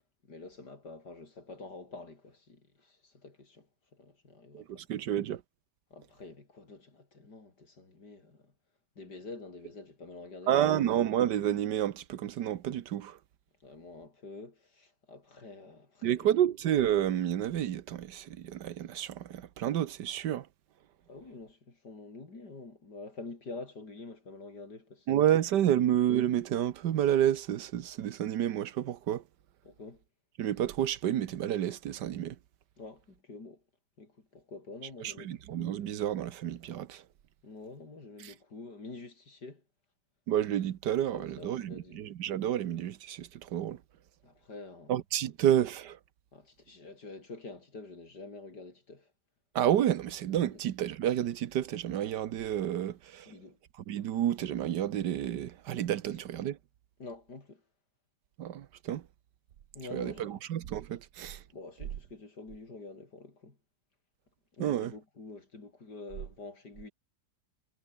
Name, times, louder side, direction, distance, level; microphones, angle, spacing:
voice 1, 0.2-3.7 3.9-4.8 5.9-8.5 9.0-10.7 13.6-16.3 21.1-25.3 25.7-25.8 29.6-30.0 32.8-33.6 34.0-35.4 37.4-39.6 41.1-42.0 44.2-44.9 46.3-49.1 50.5-50.6 53.3-53.6 57.0-57.6 59.7-60.4 61.5-63.6 64.5-66.9, left 3 dB, 80° left, 5.3 m, -47 dB
voice 2, 4.9-5.4 10.5-13.2 16.0-20.5 25.1-29.2 30.4-32.4 35.0-37.0 38.2-38.3 40.3-43.8 44.9-46.0 49.6-53.3 53.9-56.6 58.4-59.0 59.9-61.4 64.6-64.9, right 11 dB, 90° right, 1.6 m, -30 dB
omnidirectional pair, 1.8 m